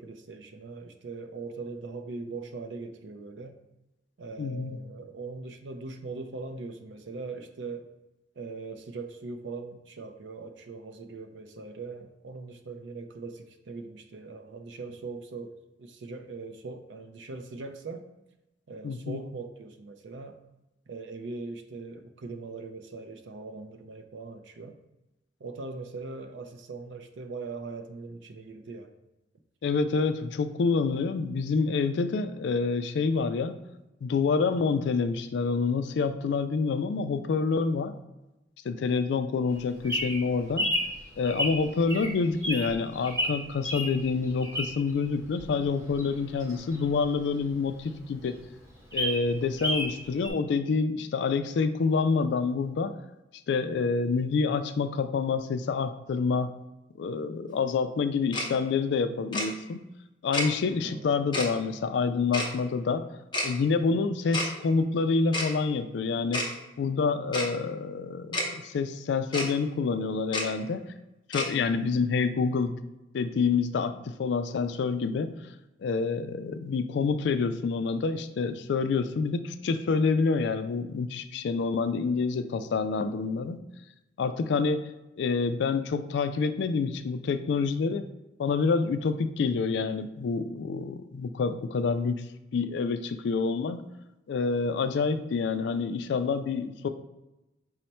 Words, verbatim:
PlayStation'a. İşte ortalığı daha bir loş hale getiriyor böyle. Hı Ee, hı. Onun dışında duş modu falan diyorsun mesela. İşte e, sıcak suyu falan şey yapıyor, açıyor, hazırlıyor vesaire. Onun dışında yine klasik ne bileyim işte ya, dışarı soğuksa sıcak e, soğuk yani dışarı sıcaksa Hı e, hı. soğuk mod diyorsun mesela. E, evi işte bu klimaları vesaire işte havalandırmayı falan açıyor. O tarz mesela asistanlar işte bayağı hayatımızın içine girdi ya. Evet, evet, çok kullanılıyor. Bizim evde de e, şey var ya, duvara montelemişler, onu nasıl yaptılar bilmiyorum ama hoparlör var. İşte televizyon konulacak köşenin orada. E, ama hoparlör gözükmüyor, yani arka kasa dediğimiz o kısım gözükmüyor. Sadece hoparlörün kendisi duvarla böyle bir motif gibi e, desen oluşturuyor. O dediğim işte Alexa'yı kullanmadan burada işte e, müziği açma, kapama, sesi arttırma, e, azaltma gibi işlemleri de yapabiliyorsun. Aynı şey ışıklarda da var, mesela aydınlatmada da. E, yine bunun ses komutlarıyla falan yapıyor. Yani burada e, ses sensörlerini kullanıyorlar herhalde. Ço- Yani bizim Hey Google dediğimizde aktif olan sensör gibi e, bir komut veriyorsun ona da, işte söylüyorsun. Bir de Türkçe söyleyebiliyor, yani bu müthiş bir şey. Normalde İngilizce tasarlardı bunları. Artık hani e, ben çok takip etmediğim için bu teknolojileri, bana biraz ütopik geliyor yani bu bu, ka- bu kadar lüks bir eve çıkıyor olmak. E, acayipti yani, hani inşallah bir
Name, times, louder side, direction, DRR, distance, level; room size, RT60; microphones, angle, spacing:
voice 1, 0.0-3.5 4.2-7.9 8.4-18.1 18.7-20.4 20.9-24.8 25.4-28.9 60.8-61.1, right 3 dB, 70° right, 7 dB, 0.4 m, -40 dB
voice 2, 4.4-4.8 18.8-19.2 29.6-33.6 34.0-37.9 38.6-40.7 41.2-48.4 48.9-52.9 53.5-56.5 57.0-59.8 60.2-63.1 63.4-66.4 66.8-70.9 71.3-72.7 73.1-75.4 75.8-83.6 84.2-84.8 85.2-88.0 88.4-92.2 92.5-93.8 94.3-96.9, left 4 dB, 65° left, 10 dB, 0.3 m, -27 dB
Bird vocalization bird call bird song, 39.5-45.0 45.4-47.6 47.9-48.0 48.3-48.4 48.7-49.9 50.2-50.3, equal, 15° right, 1.0 m, -31 dB
Tick-tock, 58.3-58.5 59.3-59.5 60.3-60.5 61.3-61.5 62.3-62.5 63.3-63.5 64.3-64.5 65.3-65.5 66.3-66.5 67.3-67.5 68.3-68.5 69.3-69.5 70.3-70.5 71.3-71.5, left 1 dB, 25° left, 0.7 m, -29 dB
5.2 x 2.1 x 4.2 m, 0.97 s
head